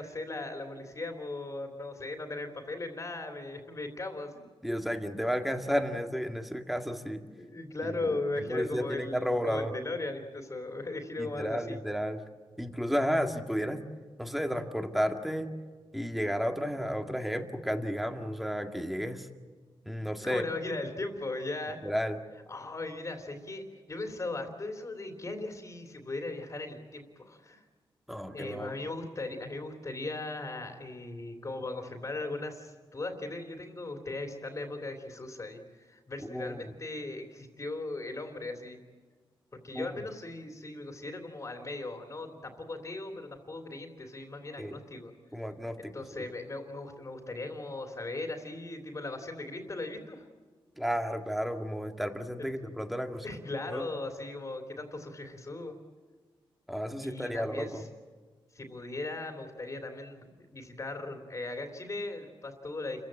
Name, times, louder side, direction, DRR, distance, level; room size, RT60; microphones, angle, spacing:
voice 1, 0.0-4.5 7.4-11.8 20.2-21.8 22.5-27.6 28.3-38.8 39.6-45.1 45.8-50.3 53.2-55.8 57.0-57.9 58.5-63.1, left 2 dB, 30° left, 2 dB, 3.1 m, -38 dB
voice 2, 4.6-7.2 7.8-8.2 8.5-9.8 11.2-12.2 12.6-13.8 14.2-15.5 15.9-19.3 19.9-20.4 21.8-22.2 28.1-28.7 36.3-36.6 39.7-39.9 44.6-44.8 45.3-46.0 50.8-53.2 53.7-53.9 56.7-57.8, equal, ahead, 5 dB, 1.9 m, -32 dB
29.5 x 15.5 x 8.9 m, 1.5 s
wide cardioid pair, 115°, 9 cm